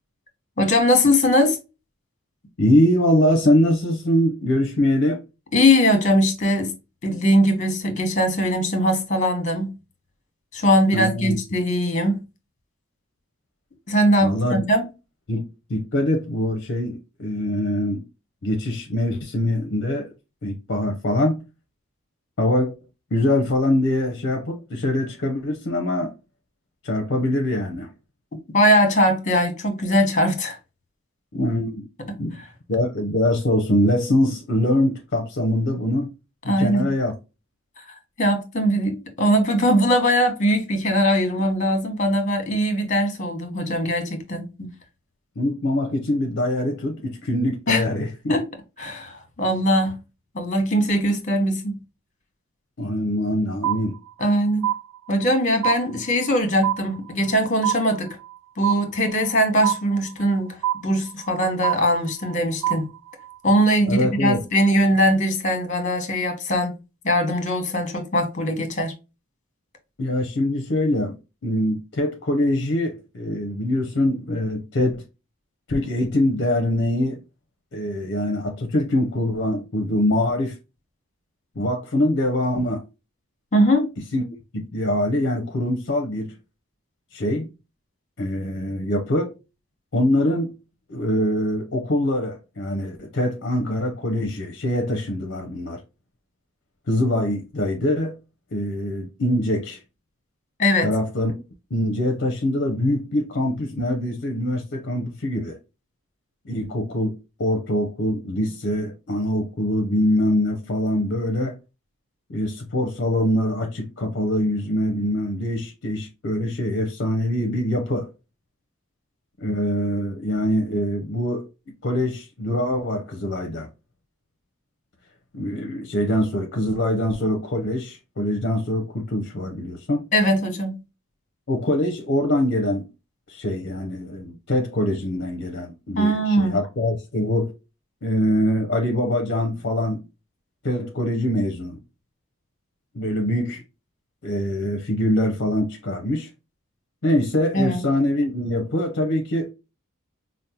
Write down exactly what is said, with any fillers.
Hocam nasılsınız? İyi vallahi sen nasılsın? Görüşmeyeli. İyi hocam işte bildiğin gibi sö- geçen söylemiştim hastalandım. Şu an Ha, biraz geçti iyiyim. Sen ne yaptın vallahi hocam? di- dikkat et bu şey e, geçiş mevsiminde ilkbahar falan hava güzel falan diye şey yapıp dışarıya çıkabilirsin ama çarpabilir yani. Bayağı çarptı ya çok güzel çarptı. Hmm. De- Ders olsun. Lessons learned kapsamında bunu bir kenara Aynen yap. yaptım. Bir, ona, buna bayağı büyük bir kenar ayırmam lazım. Bana ba- iyi bir ders oldu hocam gerçekten. Unutmamak için bir diary tut. Üç günlük diary. Allah Allah kimseye göstermesin. Aman amin. Aynen. Hocam ya ben şeyi soracaktım. Geçen konuşamadık. Bu TED'e sen başvurmuştun. Burs falan da almıştım demiştin. Onunla ilgili Evet, evet. biraz beni yönlendirsen, bana şey yapsan, yardımcı olsan çok makbule geçer. Ya şimdi şöyle, m, TED Koleji e, biliyorsun, e, TED Türk Eğitim Derneği, e, yani Atatürk'ün kurban- kurduğu Maarif Vakfı'nın devamı, Hı hı. isim değişikliği hali, yani kurumsal bir şey, e, yapı. Onların e, okulları, yani TED Ankara Koleji şeye taşındılar bunlar. Kızılay'daydı, e, İncek Evet. tarafları İnce'ye taşındılar. Büyük bir kampüs, neredeyse üniversite kampüsü gibi. İlkokul, ortaokul, lise, anaokulu bilmem ne falan böyle, e, spor salonları açık kapalı, yüzme bilmem, değişik değişik böyle şey, efsanevi bir yapı. E, Yani e, bu kolej durağı var Kızılay'da. E, şeyden sonra, Kızılay'dan sonra kolej, kolejden sonra Kurtuluş var biliyorsun. Evet hocam. O kolej oradan gelen şey, yani e, TED Koleji'nden gelen bir şey. Hmm. Hatta işte bu e, Ali Babacan falan TED Koleji mezunu. Böyle büyük e, figürler falan çıkarmış. Neyse, Evet. efsanevi bir yapı. Tabii ki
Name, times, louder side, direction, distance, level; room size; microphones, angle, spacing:
voice 1, 0.6-1.6 5.5-6.7 7.0-9.8 10.5-12.2 13.9-14.8 28.5-30.6 32.1-32.2 36.5-36.9 38.2-44.7 47.7-47.8 48.3-48.4 48.8-50.0 50.3-51.8 54.2-54.7 55.1-58.2 58.6-62.9 63.4-66.7 67.0-68.9 83.5-83.9 100.6-100.9 130.1-130.8 135.9-136.6 147.5-147.8, equal, 35° left, 1.0 m, -21 dB
voice 2, 2.6-5.2 10.9-11.4 14.2-14.6 15.3-18.0 18.4-20.1 20.4-21.4 22.4-22.7 23.1-26.1 26.8-27.9 31.3-31.9 32.2-32.4 32.7-36.1 36.4-37.1 45.4-48.4 52.8-54.0 63.9-64.4 70.0-71.1 71.4-75.0 75.7-77.2 77.7-80.6 81.6-82.8 84.1-84.2 84.5-86.3 87.1-87.5 88.2-89.3 89.9-90.5 90.9-95.8 96.9-98.1 98.5-99.8 100.8-101.4 101.7-105.6 106.5-111.5 112.3-118.1 119.4-121.4 121.8-123.7 125.3-130.1 131.5-132.8 133.3-137.5 138.0-140.0 140.6-141.8 142.9-143.6 144.2-146.3 147.0-149.5, left 1 dB, 55° left, 0.6 m, -23 dB
sound 1, 53.6-54.3 54.6-55.4 55.6-56.4 56.6-57.4 57.6-58.4 58.6-59.4 59.6-60.4 60.6-61.4 61.6-62.4 62.6-63.4, right 12 dB, 85° right, 0.4 m, -26 dB
5.1 x 2.1 x 2.8 m
head